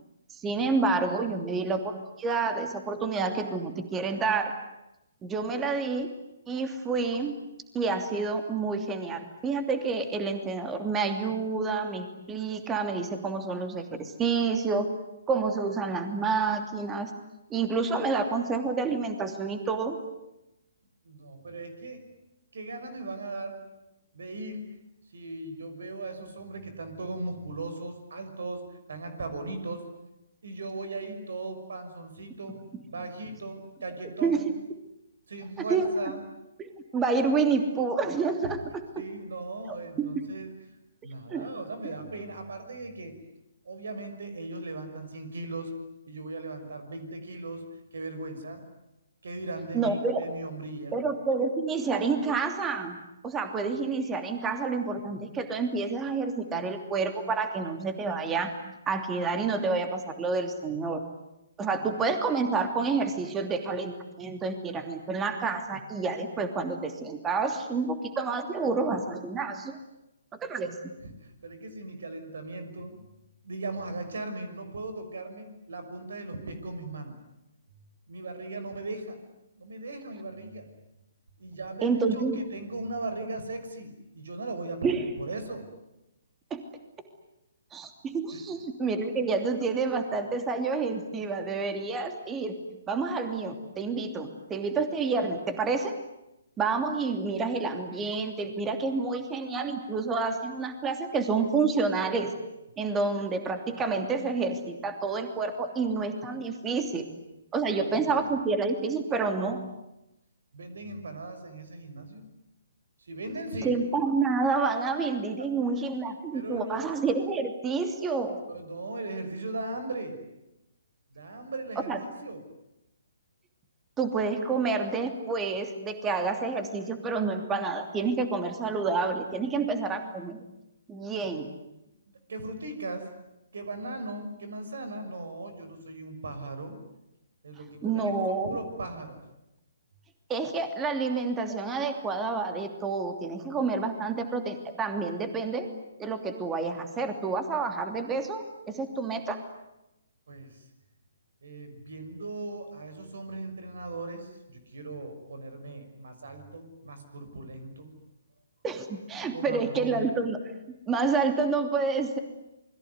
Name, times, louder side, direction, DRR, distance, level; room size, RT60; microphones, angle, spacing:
voice 1, 0.3-4.5 5.2-6.1 6.5-7.3 7.7-14.9 15.3-17.1 17.5-20.0 34.2-34.5 35.7-35.9 36.6-38.6 40.0-40.1 41.3-41.5 49.7-50.2 50.9-53.0 53.2-58.5 58.9-61.0 61.6-69.8 70.4-70.9 81.8-82.4 84.8-85.1 86.5-86.6 87.7-92.6 92.9-95.9 96.6-102.3 102.8-107.0 107.5-109.7 113.6-118.4 121.9-122.0 124.0-130.4 130.9-131.5 137.8-138.5 140.3-145.7 146.0-149.4 158.6-160.5 160.9-162.2, right 4 dB, 15° right, 7 dB, 2.9 m, -29 dB
voice 2, 21.0-22.0 22.5-23.6 24.1-24.6 25.1-29.9 30.4-32.6 32.9-34.5 35.3-36.2 38.4-38.6 39.0-40.8 41.0-43.2 43.6-48.6 49.2-51.0 71.0-73.0 73.4-77.2 78.1-79.2 79.6-80.7 81.4-82.2 82.5-85.7 88.3-88.4 107.6-108.0 110.5-112.3 113.0-113.8 115.4-115.5 116.3-116.8 118.5-120.2 121.1-122.4 132.1-133.1 133.5-136.8 137.4-139.2 150.3-150.6 151.4-157.9 159.3-160.1, right 2 dB, 70° right, 9 dB, 6.2 m, -38 dB
28.0 x 22.0 x 9.6 m, 0.91 s
figure-of-eight pair, 135°, 0 cm